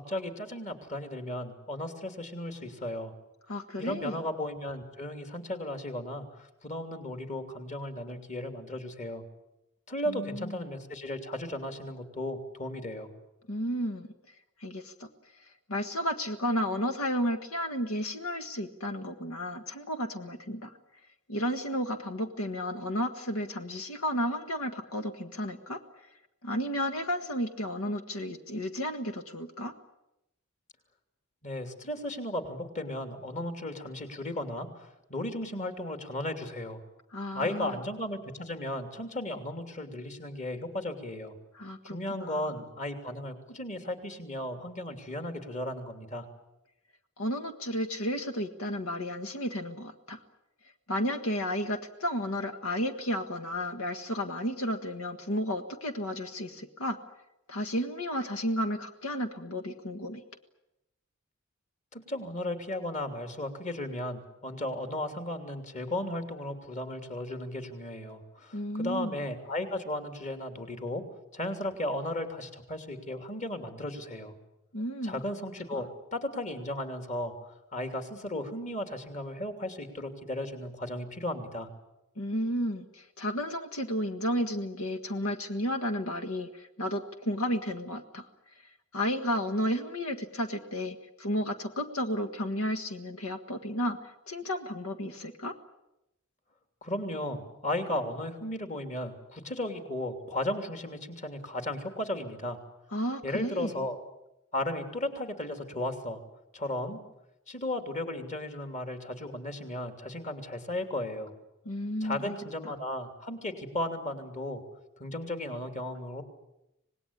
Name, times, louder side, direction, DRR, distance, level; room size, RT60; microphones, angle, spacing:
voice 1, 0.0-3.1 3.8-9.2 9.9-13.1 31.4-36.8 37.3-41.4 41.8-46.3 61.9-71.0 71.3-74.3 75.0-77.3 77.7-81.7 96.8-102.6 103.2-104.0 104.5-106.2 106.5-107.0 107.5-111.3 112.0-114.6 115.0-116.2, left 1 dB, 35° left, 7 dB, 3.1 m, -35 dB
voice 2, 3.5-4.2 10.1-10.5 13.5-14.1 14.6-15.1 15.7-20.7 21.3-25.8 26.4-29.7 37.1-37.8 41.5-42.5 47.2-50.2 50.9-57.0 57.5-60.2 68.5-69.2 74.7-75.2 75.7-75.8 82.2-88.2 88.9-95.5 102.9-103.7 111.6-112.3, equal, 90° left, 8 dB, 1.6 m, -32 dB
26.0 x 19.5 x 10.0 m, 0.90 s
head